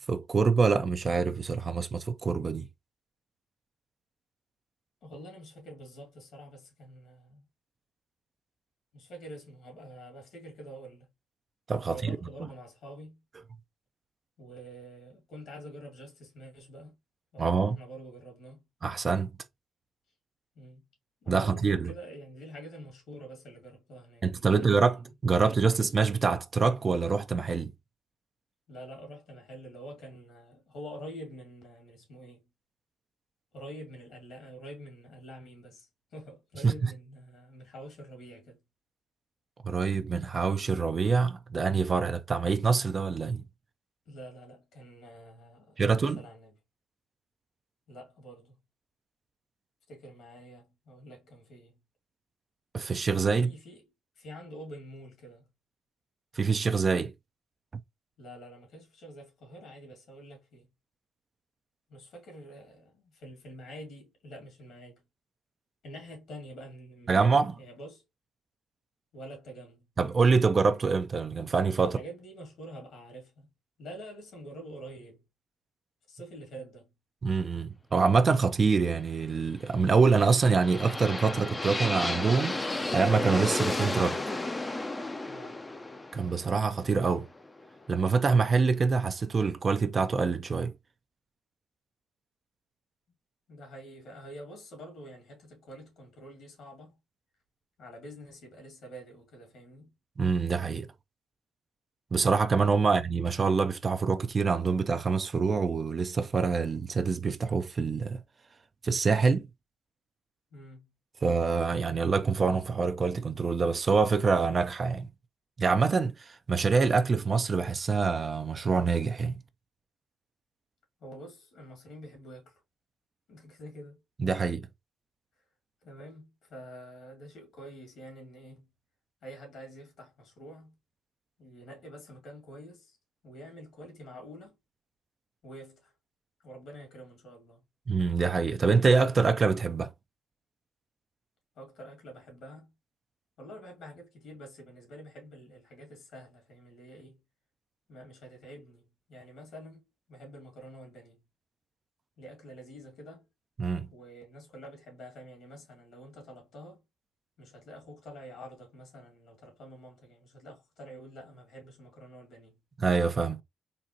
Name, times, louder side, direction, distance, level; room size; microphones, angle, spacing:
voice 1, 0.1-2.7 11.7-12.2 17.4-17.8 18.8-19.3 21.3-21.9 24.2-25.0 25.2-27.7 36.6-36.7 39.6-43.4 45.8-46.2 52.7-53.5 56.4-57.1 67.1-67.6 70.0-72.0 77.2-82.6 82.9-84.2 86.1-87.3 87.9-90.7 100.2-100.9 102.1-108.2 108.8-109.5 111.2-115.1 115.6-119.4 124.2-124.7 137.9-139.9 153.6-153.9 162.8-163.4, right 4 dB, 35° right, 0.4 m, -25 dB
voice 2, 5.0-7.4 8.9-11.1 11.8-13.2 14.4-17.0 17.3-18.6 20.6-20.8 21.2-25.0 28.7-32.5 33.5-38.6 44.1-46.5 47.9-48.5 49.9-51.8 53.4-53.9 54.2-55.5 58.2-60.7 61.9-65.0 65.8-68.0 69.1-69.9 71.8-73.5 73.8-75.2 76.1-76.9 85.2-85.6 93.5-97.0 97.8-99.9 110.5-110.9 121.0-122.6 123.3-124.0 125.8-128.7 129.2-130.8 131.4-133.0 133.2-134.6 135.4-135.9 136.4-137.6 141.6-142.7 143.4-147.2 147.9-149.8 150.1-151.2 152.2-153.3 153.9-156.8 157.4-162.6, equal, 70° left, 2.0 m, -47 dB
sound 1, 80.0-87.9, left 2 dB, 20° left, 0.5 m, -33 dB
4.0 x 2.4 x 2.9 m
cardioid pair, 90°, 0 cm